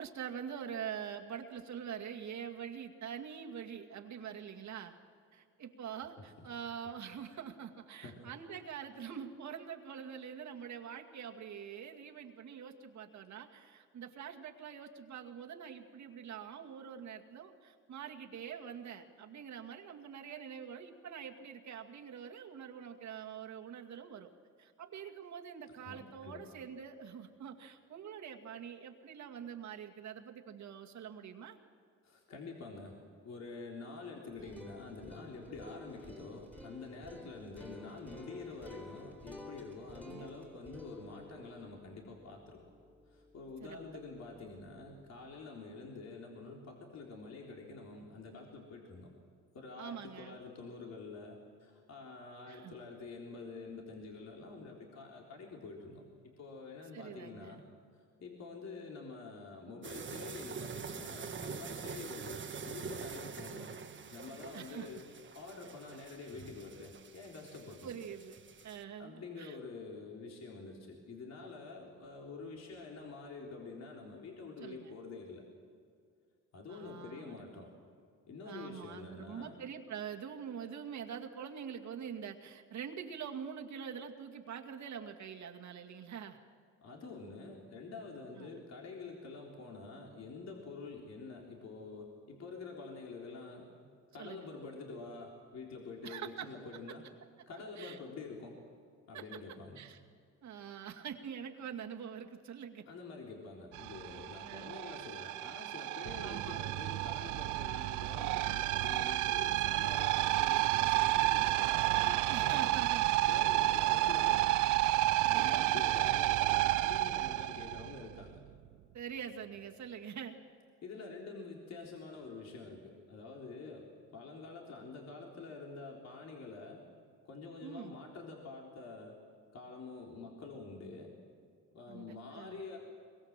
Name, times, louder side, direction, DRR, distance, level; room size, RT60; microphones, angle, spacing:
voice 1, 0.0-4.9 5.3-24.3 24.6-31.6 34.4-34.5 40.1-40.3 43.6-44.0 49.8-50.4 52.5-52.8 56.9-57.6 64.5-64.9 67.8-68.4 68.6-69.6 74.6-75.0 76.7-77.6 78.5-86.4 88.4-88.6 94.2-94.5 96.0-96.5 97.8-98.0 99.1-99.4 99.8-100.0 100.4-102.9 104.4-104.8 106.2-106.6 112.3-113.2 113.7-113.9 115.2-116.1 117.2-117.3 118.9-120.4 127.6-128.0 131.9-132.6, right 8 dB, 65° right, 3 dB, 2.2 m, -45 dB
voice 2, 8.0-8.3 25.8-26.4 32.0-32.9 33.2-42.6 43.1-49.1 49.5-57.6 58.2-63.7 64.1-65.0 65.3-67.9 69.0-75.4 76.5-77.7 78.3-79.6 86.8-97.0 97.5-98.5 99.1-99.9 102.9-112.8 113.3-114.5 115.3-118.4 120.8-126.8 127.3-129.2 129.5-131.1 131.7-132.8, left 3 dB, 60° left, -1 dB, 3.8 m, -47 dB
sound 1, 34.3-44.3, left 1 dB, 5° left, 3.7 m, -52 dB
sound 2, 59.8-68.8, right 6 dB, 40° right, 1.6 m, -45 dB
sound 3, 103.7-118.3, right 17 dB, 85° right, 0.5 m, -31 dB
23.0 x 22.5 x 7.5 m, 2.3 s
cardioid pair, 90°, 30 cm